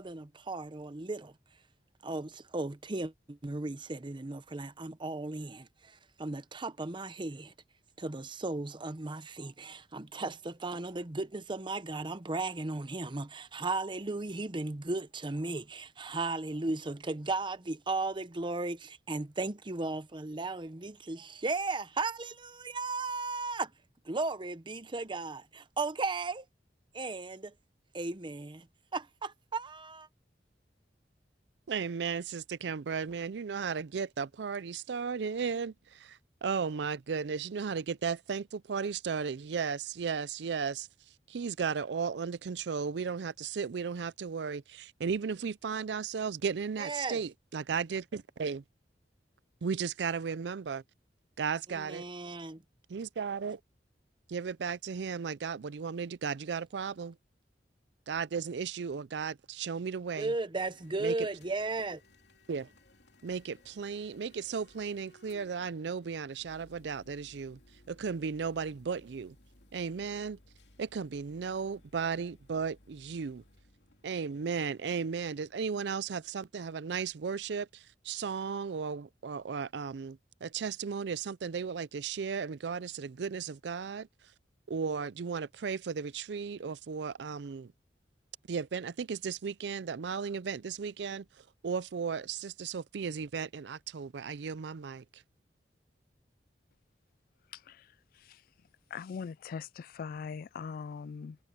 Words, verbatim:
than a part or a little. Oh, oh, Tia Marie said it in North Carolina. I'm all in. From the top of my head to the soles of my feet. I'm testifying of the goodness of my God. I'm bragging on him. Hallelujah. He been good to me. Hallelujah. So to God be all the glory. And thank you all for allowing me to share. Hallelujah. Glory be to God. Okay. And amen. Amen, Sister Kimbra. Man, you know how to get the party started. Oh my goodness. You know how to get that thankful party started. Yes, yes, yes. He's got it all under control. We don't have to sit. We don't have to worry. And even if we find ourselves getting in that Yes. state, like I did today, we just got to remember God's got it. Amen. He's got it. Give it back to him. Like, God, what do you want me to do? God, you got a problem. God, there's an issue, or God, show me the way. Good. That's Make it good. Yes. clear. Make it plain. Make it so plain and clear that I know beyond a shadow of a doubt that it's you. It couldn't be nobody but you. Amen. It couldn't be nobody but you. Amen. Amen. Does anyone else have something, have a nice worship song or, or, or um, a testimony or something they would like to share in regards to the goodness of God? Or do you want to pray for the retreat or for um, the event? I think it's this weekend, that modeling event this weekend, or for Sister Sophia's event in October. I yield my mic. I want to testify. Um,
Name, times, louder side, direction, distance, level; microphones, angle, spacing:
voice 1, 0.0-1.3 2.0-7.5 8.0-23.7 24.1-26.5 26.9-27.5 27.9-28.7 28.9-30.1 46.8-47.2 51.8-52.6 60.2-62.0, right 3 dB, 30° right, 0.8 m, -36 dB
voice 2, 31.7-40.9 41.3-48.6 49.6-50.8 51.4-52.1 52.9-53.6 54.3-57.2 58.1-60.3 61.0-61.3 62.5-62.7 63.2-67.6 67.9-69.4 69.7-70.4 70.8-73.4 74.0-84.1 84.7-87.7 88.5-95.2, right 6 dB, 75° right, 0.5 m, -35 dB
sound 1, 60.6-75.5, left 1 dB, 70° left, 3.1 m, -62 dB
voice 3, 97.5-98.4 98.9-101.4, left 6 dB, 55° left, 0.3 m, -41 dB
head